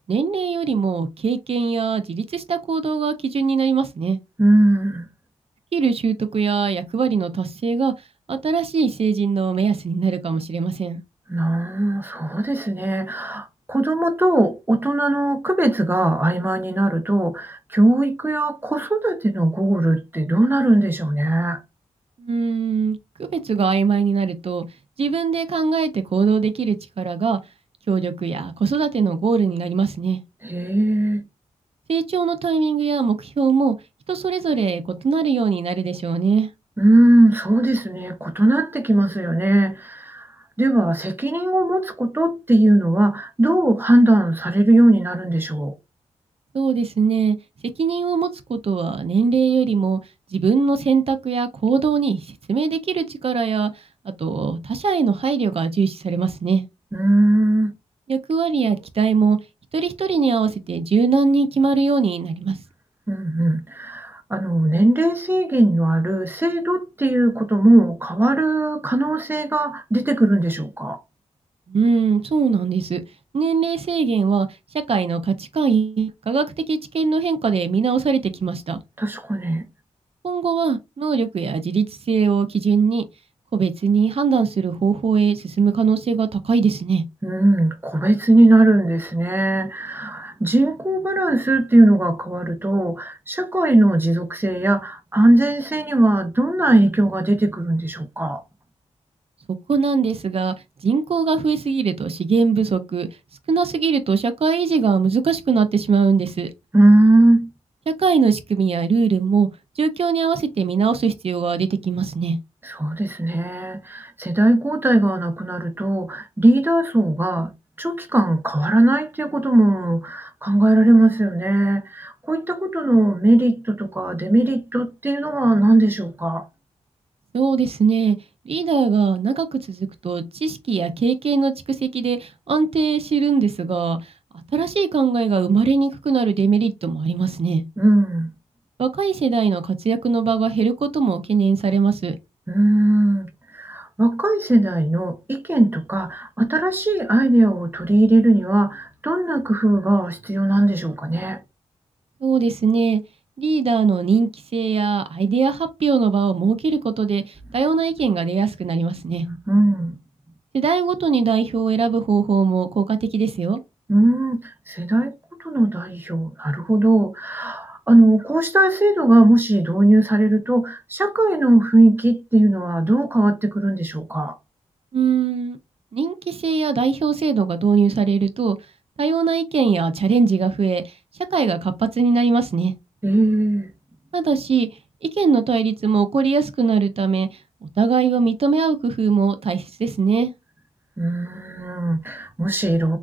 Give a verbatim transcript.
年齢よりも経験や自立した行動が基準になりますね。うーん。スキル習得や役割の達成が新しい成人の目安になるかもしれません。なあ、そうですね。子供と大人の区別が曖昧になると、教育や子育てのゴールってどうなるんでしょうね。うーん、区別が曖昧になると自分で考えて行動できる力が協力や子育てのゴールになりますね。へえ。成長のタイミングや目標も人それぞれ異なるようになるでしょうね。うーん、そうですね。異なってきますよね。では、責任を持つことっていうのは、どう判断されるようになるんでしょそうですね。責任を持つことは年齢よりも自分の選択や行動に説明できる力や、あと他者への配慮が重視されますね。う。うーん。役割や期待も一人一人に合わせて柔軟に決まるようになります。うんうん。あの、年齢制限のある制度っていうことも変わる可能性が出てくるんでしょうか？うーん、そうなんです。年齢制限は社会の価値観や科学的知見の変化で見直されてきました。確かに。今後は能力や自立性を基準に個別に判断する方法へ進む可能性が高いですね。うん、個別になるんですね。人口バランスっていうのが変わると、社会の持続性や安全性にはどんな影響が出てくるんでしょうか？そこなんですが、人口が増えすぎると資源不足、少なすぎると社会維持が難しくなってしまうんです。うーん。社会の仕組みやルールも状況に合わせて見直す必要が出てきますね。そうですね。世代交代がなくなると、リーダー層が長期間変わらないっていうことも考えられますよね。こういったことのメリットとかデメリットっていうのは何でしょうか？そうですね。リーダーが長く続くと知識や経験の蓄積で安定するんですが、新しい考えが生まれにくくなるデメリットもありますね。うん。若い世代の活躍の場が減ることも懸念されます。うーん。若い世代の意見とか新しいアイデアを取り入れるには、どんな工夫が必要なんでしょうかね？そうですね。リーダーの人気性やアイデア発表の場を設けることで多様な意見が出やすくなりますね。うん。世代ごとに代表を選ぶ方法も効果的ですよ。うーん、世代ごとの代表、なるほど。あの、こうした制度がもし導入されると、社会の雰囲気っていうのはどう変わってくるんでしょうか？うーん、人気制や代表制度が導入されると多様な意見やチャレンジが増え、社会が活発になりますね。ええ。ただし、意見の対立も起こりやすくなるため、お互いを認め合う工夫も大切ですね。うーん、むしろ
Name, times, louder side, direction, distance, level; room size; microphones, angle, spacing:
voice 1, 0.1-4.2 5.7-7.9 8.3-11.0 22.2-24.6 25.0-27.4 27.9-30.2 31.9-33.7 34.1-36.5 46.5-47.4 47.8-50.0 50.3-53.7 54.0-56.7 58.1-59.4 59.7-62.6 71.7-73.0 73.3-74.5 74.9-78.8 80.2-83.0 83.5-87.0 99.5-100.5 100.8-103.1 103.5-106.5 108.0-109.5 109.8-112.4 127.3-128.2 128.5-134.1 134.5-137.6 138.8-142.1 152.2-153.0 153.4-157.2 157.5-159.3 160.5-163.6 174.9-175.6 175.9-178.6 179.0-180.9 181.3-182.7 184.1-184.7 185.2-187.3 187.6-190.3, right 5 dB, 50° right, 0.5 m, -21 dB
voice 2, 4.4-5.1 11.3-21.6 30.4-31.2 36.8-40.3 40.6-45.7 56.9-57.7 63.1-71.0 79.0-79.7 87.2-98.4 106.7-107.5 112.7-126.4 137.8-138.3 142.5-151.4 159.3-160.0 163.9-165.1 165.4-174.3 183.0-183.7 191.0-193.0, right 1 dB, 15° right, 0.7 m, -19 dB
3.5 x 2.4 x 2.4 m
cardioid pair, 65°, 12 cm